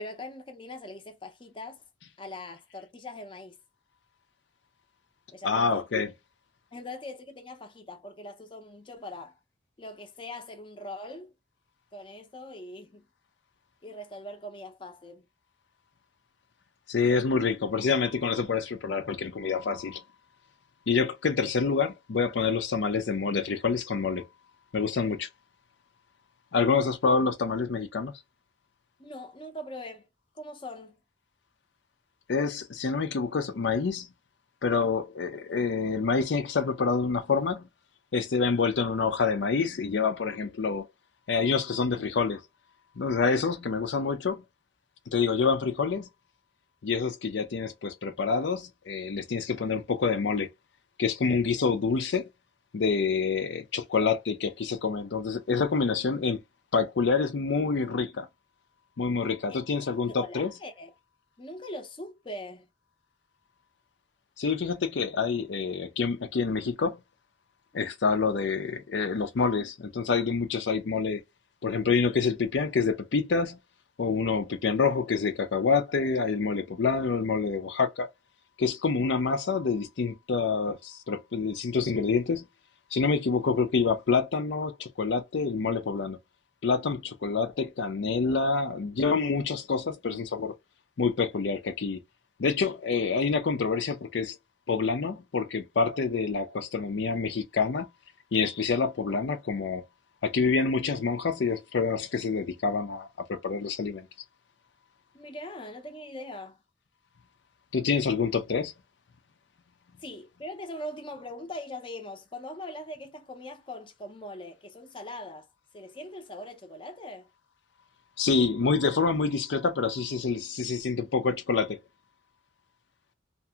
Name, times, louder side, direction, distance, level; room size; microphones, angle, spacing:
voice 1, 0.0-1.8 2.2-3.6 5.3-6.0 6.7-9.4 9.8-11.3 11.9-13.0 13.8-15.3 29.0-30.1 30.3-31.0 59.5-59.6 60.1-60.9 61.4-62.7 105.1-106.6 110.0-115.5 115.7-117.3, left 1 dB, 30° left, 0.5 m, -41 dB
voice 2, 5.4-6.1 16.9-20.0 20.9-24.2 24.7-25.3 26.5-28.1 32.3-34.1 34.6-37.7 38.1-40.9 41.3-42.4 43.0-44.4 45.1-46.1 46.8-50.5 51.0-52.2 52.7-56.4 56.7-58.3 59.0-60.5 64.4-67.0 67.7-71.2 71.6-73.6 74.0-78.1 78.6-82.4 82.9-86.2 86.6-90.5 91.0-92.0 92.4-94.4 94.7-97.9 98.3-99.8 100.2-104.1 107.7-108.7 118.2-121.8, left 5 dB, 75° left, 0.5 m, -27 dB
2.7 x 2.5 x 2.3 m
head